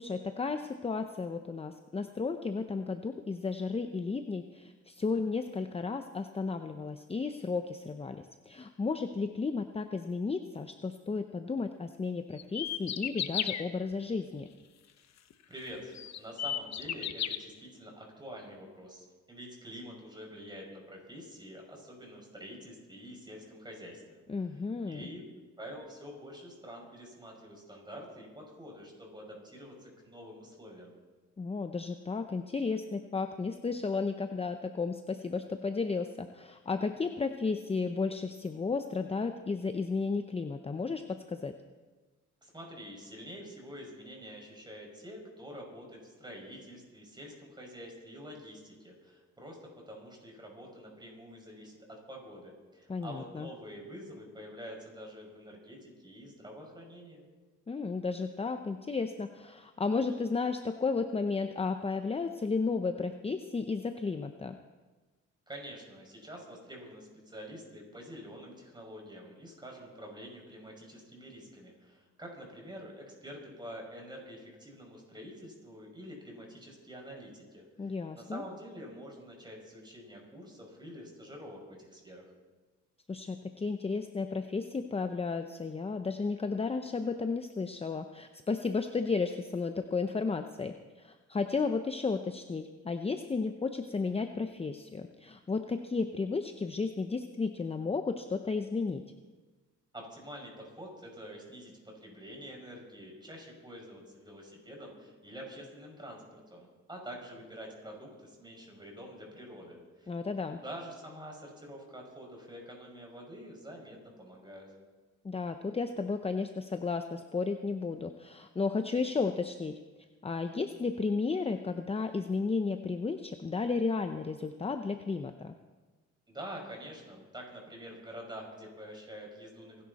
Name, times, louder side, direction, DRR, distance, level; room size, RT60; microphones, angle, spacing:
voice 1, 0.0-14.5 24.3-25.1 31.4-41.5 52.9-53.5 57.7-64.6 77.8-78.4 83.1-99.0 110.1-110.6 115.2-119.8 120.2-125.5, left 4 dB, 20° left, 8 dB, 0.7 m, -33 dB
sound 1, 12.4-13.6 15.3-15.4 15.9-17.4, left 10 dB, 60° left, 1.0 m, -33 dB
voice 2, 15.5-25.2 25.6-30.9 42.4-51.8 52.1-57.3 65.5-82.3 99.9-110.1 110.5-114.7 126.3-129.8, equal, 15° right, 0 dB, 6.0 m, -47 dB
26.5 x 11.5 x 4.2 m, 1.3 s
cardioid pair, 90°, 30 cm